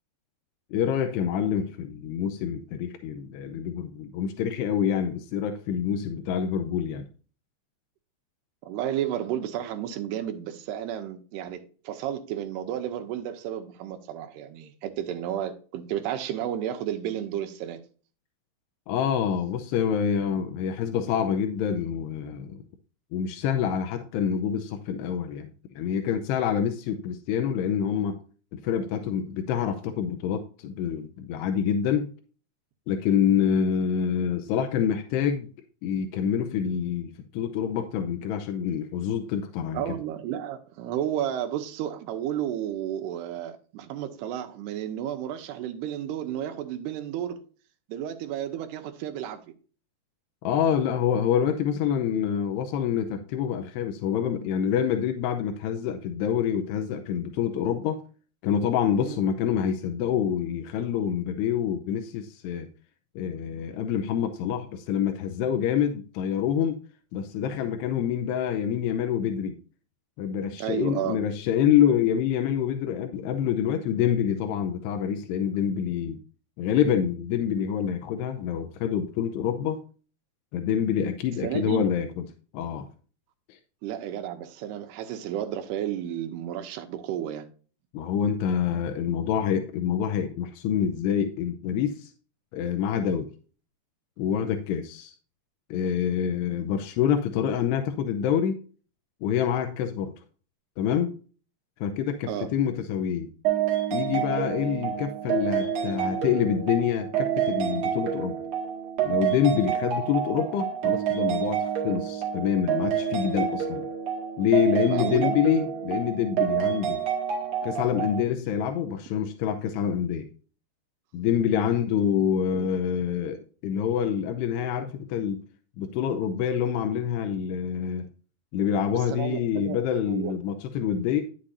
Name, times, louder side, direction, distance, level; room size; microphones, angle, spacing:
voice 1, 0.7-7.0 18.9-22.6 23.1-28.2 28.5-32.1 32.9-35.5 35.8-40.0 50.4-58.0 58.4-62.7 63.2-66.8 67.1-69.6 70.2-76.2 76.6-79.8 80.5-82.3 82.5-82.9 83.5-83.6 87.9-92.1 92.5-93.3 94.2-95.1 95.7-98.6 99.2-100.1 100.8-101.1 101.8-103.3 103.9-108.4 109.1-113.9 114.4-117.0 117.6-120.3 121.1-125.4 125.8-128.1 128.5-131.2, left 8 dB, 85° left, 2.8 m, -26 dB
voice 2, 8.6-17.8 39.7-47.4 47.9-49.4 59.0-59.2 70.6-71.2 81.4-81.9 83.8-87.5 102.3-102.5 114.9-115.4 122.5-122.7 128.9-129.8 130.1-130.3, right 10 dB, 85° right, 3.0 m, -32 dB
sound 1, 103.4-118.2, right 9 dB, 45° right, 3.0 m, -28 dB
9.9 x 7.4 x 2.6 m
omnidirectional pair, 4.7 m